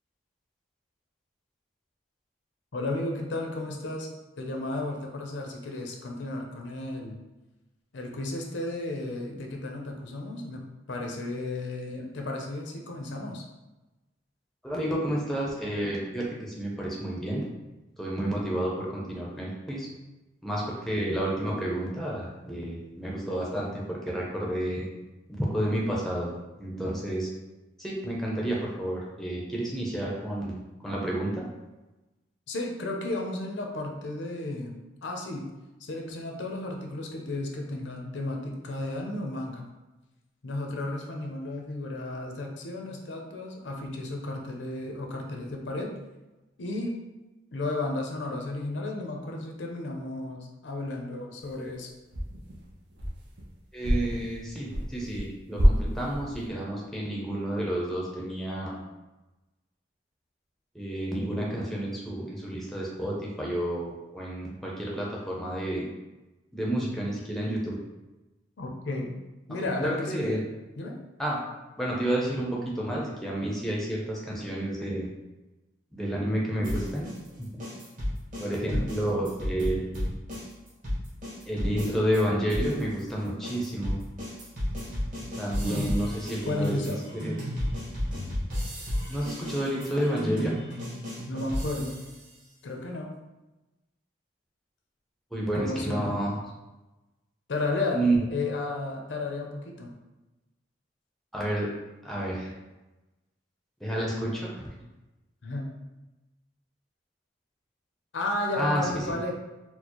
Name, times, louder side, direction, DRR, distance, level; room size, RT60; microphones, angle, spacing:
voice 1, 2.7-4.1 4.4-7.2 7.9-13.4 32.5-35.5 35.8-39.7 40.4-45.9 46.6-46.9 47.5-51.9 68.6-69.2 69.5-70.5 70.8-71.0 78.7-78.9 85.6-86.0 86.4-87.0 91.3-92.1 92.6-93.1 95.5-96.2 97.5-100.0 105.4-105.7 108.1-109.3, left 2 dB, 80° left, 1 dB, 0.6 m, -33 dB
voice 2, 14.6-17.5 18.0-19.9 20.4-24.9 25.4-27.3 27.8-30.6 30.8-31.5 53.7-58.8 60.7-65.9 66.5-67.8 69.8-70.4 71.2-71.4 71.8-75.1 75.9-77.1 77.4-77.5 78.4-80.1 81.5-84.0 85.4-87.4 89.1-90.6 95.3-96.4 97.9-98.2 101.3-101.7 102.0-102.5 103.8-104.6 108.6-109.2, right 1 dB, ahead, -3 dB, 0.5 m, -30 dB
sound 1, 51.4-51.8 52.1-53.5 53.8-55.3 55.6-56.5, equal, 65° right, 0.6 m, -27 dB
sound 2, 76.6-82.2 82.5-92.2, left 1 dB, 45° right, 1.4 m, -33 dB
4.3 x 2.0 x 2.9 m, 1.1 s
head